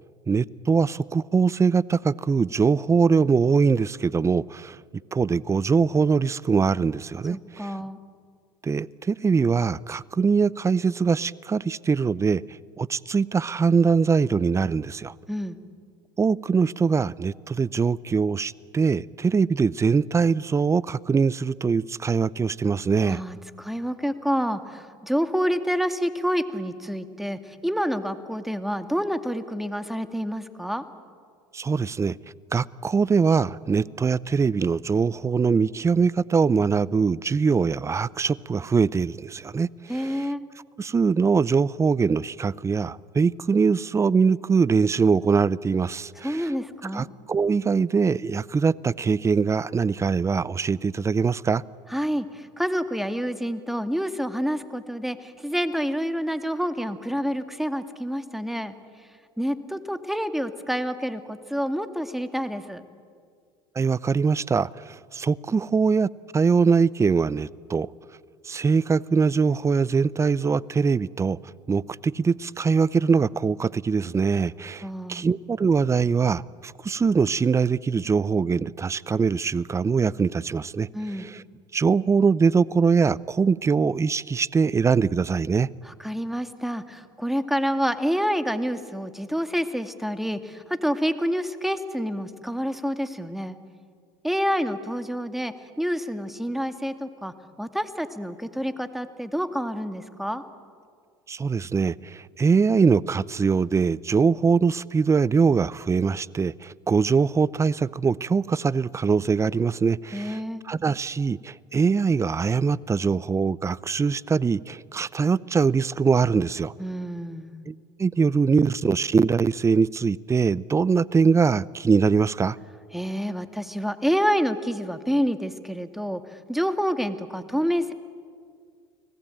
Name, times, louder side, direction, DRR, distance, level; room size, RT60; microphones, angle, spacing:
voice 1, 0.3-4.8 5.1-7.7 8.6-12.4 12.8-15.1 16.2-23.2 31.5-32.2 32.5-40.3 40.8-46.5 46.9-51.6 63.8-67.9 68.4-71.4 71.7-81.4 81.7-85.7 101.3-116.7 117.7-122.6, right 5 dB, 20° right, 21 dB, 0.6 m, -22 dB
voice 2, 7.3-8.0 15.3-15.6 23.1-30.8 39.9-40.4 46.2-47.0 51.9-58.8 59.4-62.8 74.8-75.3 80.9-81.3 85.9-93.6 94.2-100.4 110.1-110.6 116.8-117.5 122.9-127.9, equal, ahead, 9 dB, 1.9 m, -28 dB
30.0 x 19.0 x 9.0 m, 2.1 s
hypercardioid pair, 80°, 13 cm